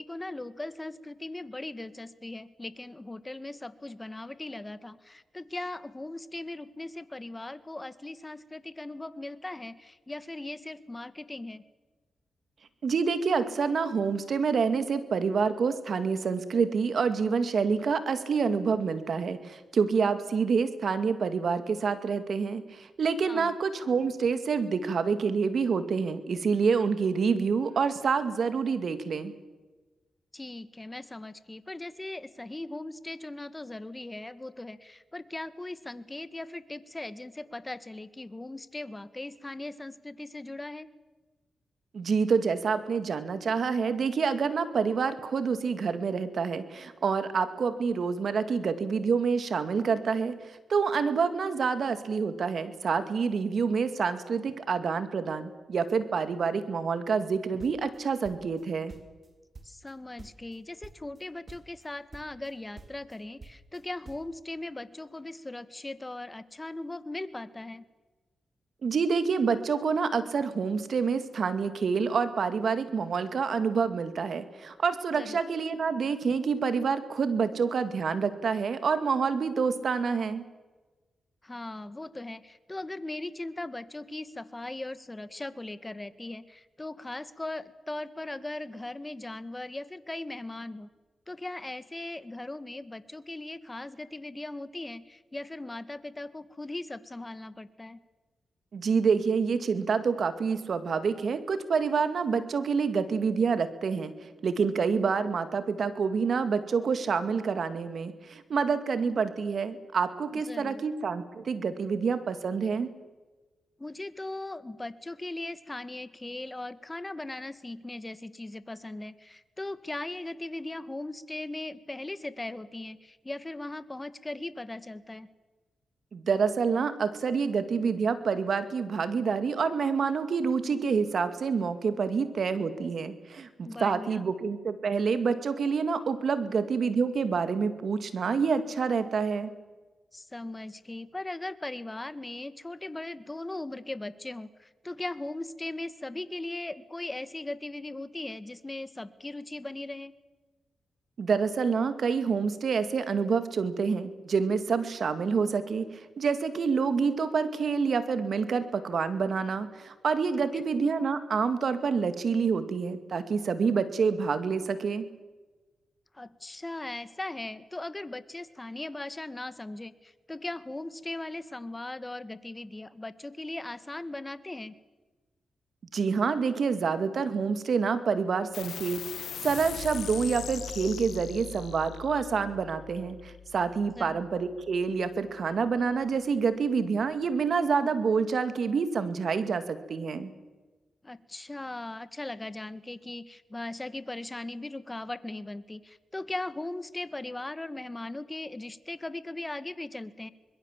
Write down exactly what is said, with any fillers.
को ना लोकल संस्कृति में बड़ी दिलचस्पी है, लेकिन होटल में सब कुछ बनावटी लगा था। तो क्या होम स्टे में रुकने से परिवार को असली सांस्कृतिक अनुभव मिलता है या फिर ये सिर्फ मार्केटिंग है? जी देखिए, अक्सर ना होमस्टे में रहने से परिवार को स्थानीय संस्कृति और जीवन शैली का असली अनुभव मिलता है, क्योंकि आप सीधे स्थानीय परिवार के साथ रहते हैं। लेकिन ना हाँ, कुछ होमस्टे सिर्फ दिखावे के लिए भी होते हैं, इसीलिए उनकी रिव्यू और साख जरूरी देख लें। ठीक है, मैं समझ गई। पर जैसे सही होम स्टे चुनना तो जरूरी है, वो तो है। पर क्या कोई संकेत या फिर टिप्स है जिनसे पता चले कि होम स्टे वाकई स्थानीय संस्कृति से जुड़ा है? जी, तो जैसा आपने जानना चाहा है, देखिए अगर ना परिवार खुद उसी घर में रहता है और आपको अपनी रोज़मर्रा की गतिविधियों में शामिल करता है, तो अनुभव ना ज़्यादा असली होता है। साथ ही रिव्यू में सांस्कृतिक आदान-प्रदान या फिर पारिवारिक माहौल का जिक्र भी अच्छा संकेत है। समझ गई। जैसे छोटे बच्चों के साथ ना अगर यात्रा करें, तो क्या होम स्टे में बच्चों को भी सुरक्षित और अच्छा अनुभव मिल पाता है? जी देखिए, बच्चों को ना अक्सर होम स्टे में स्थानीय खेल और पारिवारिक माहौल का अनुभव मिलता है। और सुरक्षा के जरूर। लिए ना देखें कि परिवार खुद बच्चों का ध्यान रखता है और माहौल भी दोस्ताना है। हाँ, वो तो है। तो अगर मेरी चिंता बच्चों की सफाई और सुरक्षा को लेकर रहती है, तो खास कौ- तौर पर अगर घर में जानवर या फिर कई मेहमान हो, तो क्या ऐसे घरों में बच्चों के लिए खास गतिविधियां होती हैं या फिर माता-पिता को खुद ही सब संभालना पड़ता है? जी देखिए, ये चिंता तो काफ़ी स्वाभाविक है। कुछ परिवार ना बच्चों के लिए गतिविधियां रखते हैं, लेकिन कई बार माता-पिता को भी ना बच्चों को शामिल कराने में मदद करनी पड़ती है। आपको किस तरह जरूर। की सांस्कृतिक गतिविधियां पसंद हैं? मुझे तो बच्चों के लिए स्थानीय खेल और खाना बनाना सीखने जैसी चीजें पसंद है। तो क्या ये गतिविधियां होम स्टे में पहले से तय होती हैं या फिर वहां पहुंचकर ही पता चलता है? दरअसल ना अक्सर ये गतिविधियां परिवार की भागीदारी और मेहमानों की रुचि के हिसाब से मौके पर ही तय होती हैं। साथ ही बढ़िया। बुकिंग से पहले बच्चों के लिए ना उपलब्ध गतिविधियों के बारे में पूछना ये अच्छा रहता है। समझ गई। पर अगर परिवार में छोटे बड़े दोनों उम्र के बच्चे हों, तो क्या होम स्टे में सभी के लिए कोई ऐसी गतिविधि होती है जिसमें सबकी रुचि बनी रहे? दरअसल ना कई होमस्टे ऐसे अनुभव चुनते हैं जिनमें सब शामिल हो सके, जैसे कि लोकगीतों पर खेल या फिर मिलकर पकवान बनाना। और ये गतिविधियां ना आमतौर पर लचीली होती हैं ताकि सभी बच्चे भाग ले सके। अच्छा, ऐसा है। तो अगर बच्चे स्थानीय भाषा ना समझें, तो क्या होम स्टे वाले संवाद और गतिविधियां बच्चों के लिए आसान बनाते हैं? जी हाँ, देखिए ज्यादातर होमस्टे ना परिवार संकेत, सरल शब्दों या फिर खेल के जरिए संवाद को आसान बनाते हैं। साथ ही जरूर। पारंपरिक खेल या फिर खाना बनाना जैसी गतिविधियां ये बिना ज्यादा बोलचाल के भी समझाई जा सकती हैं। अच्छा, अच्छा लगा जान के कि भाषा की परेशानी भी रुकावट नहीं बनती। तो क्या होम स्टे परिवार और मेहमानों के रिश्ते कभी-कभी आगे भी चलते हैं?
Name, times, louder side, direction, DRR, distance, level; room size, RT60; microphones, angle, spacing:
voice 1, 0.0-11.6 23.3-23.5 30.3-40.9 59.6-67.8 75.1-75.4 81.4-90.9 91.3-98.0 110.3-110.8 113.8-125.3 133.6-134.3 140.1-150.1 160.5-160.6 166.1-174.7 183.9-184.2 191.0-200.3, left 2 dB, 25° left, 13 dB, 1.7 m, -39 dB
voice 2, 12.8-29.3 41.9-58.9 68.8-80.4 98.7-104.1 104.4-112.9 126.1-139.5 151.2-165.0 175.9-190.3, right 5 dB, 65° right, 10 dB, 2.3 m, -27 dB
sound 1, 57.3-58.6 58.9-59.9 60.2-60.6 60.8-61.2 61.5-61.9 62.1-62.5 62.8-64.3, right 3 dB, 45° right, 2.9 m, -49 dB
sound 2, 178.5-185.4, left 8 dB, 80° left, 1.7 m, -41 dB
25.0 x 21.5 x 7.5 m, 1.2 s
supercardioid pair, 50°, 0 cm